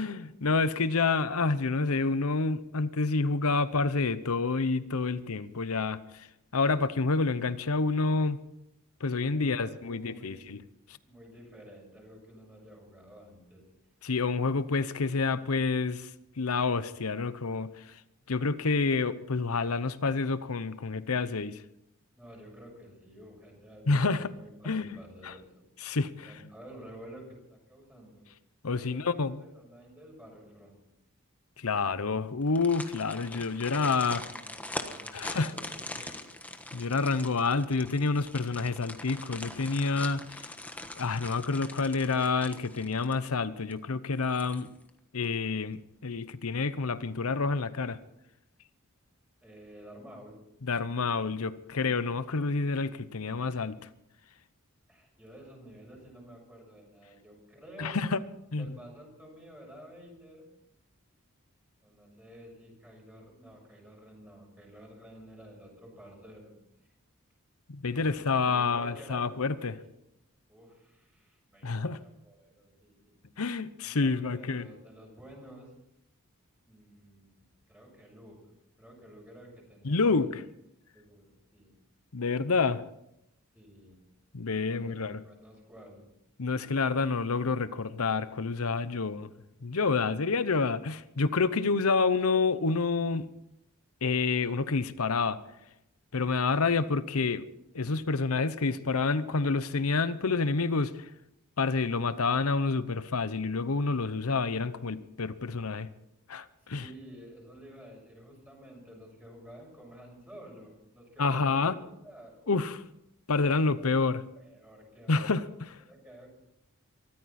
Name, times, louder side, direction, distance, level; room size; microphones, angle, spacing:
voice 1, 0.0-6.3 6.5-8.4 9.0-10.6 14.0-16.1 16.4-17.8 18.3-21.6 23.9-24.3 24.6-24.9 25.2-25.3 25.8-26.3 28.6-29.4 31.6-34.2 35.1-35.6 36.7-40.4 41.0-44.7 45.1-48.0 50.6-53.8 57.8-58.2 58.5-58.7 67.7-69.8 71.6-72.0 73.4-74.7 79.8-80.4 82.1-82.9 84.3-85.2 86.4-89.3 89.6-93.3 94.0-95.4 96.1-97.5 97.7-101.1 101.6-105.9 106.3-106.9 111.2-111.8 112.5-112.8 113.3-114.2 115.1-115.8, left 4 dB, 80° left, 0.9 m, -28 dB
voice 2, 9.2-10.6 11.0-13.6 22.2-25.6 26.3-28.2 28.7-30.8 33.8-36.3 49.4-50.4 54.9-58.0 58.6-60.5 61.8-66.5 67.9-69.9 70.5-73.3 73.8-75.7 76.7-78.4 78.8-80.3 80.9-81.8 83.5-84.0 84.6-86.0 106.6-112.6 113.5-114.0 114.4-115.3 115.9-116.3, equal, 10° right, 6.8 m, -51 dB
sound 1, 32.4-43.4 43.7-43.8 44.2-44.9 45.2-45.3, left 1 dB, 5° left, 1.3 m, -42 dB
23.5 x 14.0 x 4.3 m
head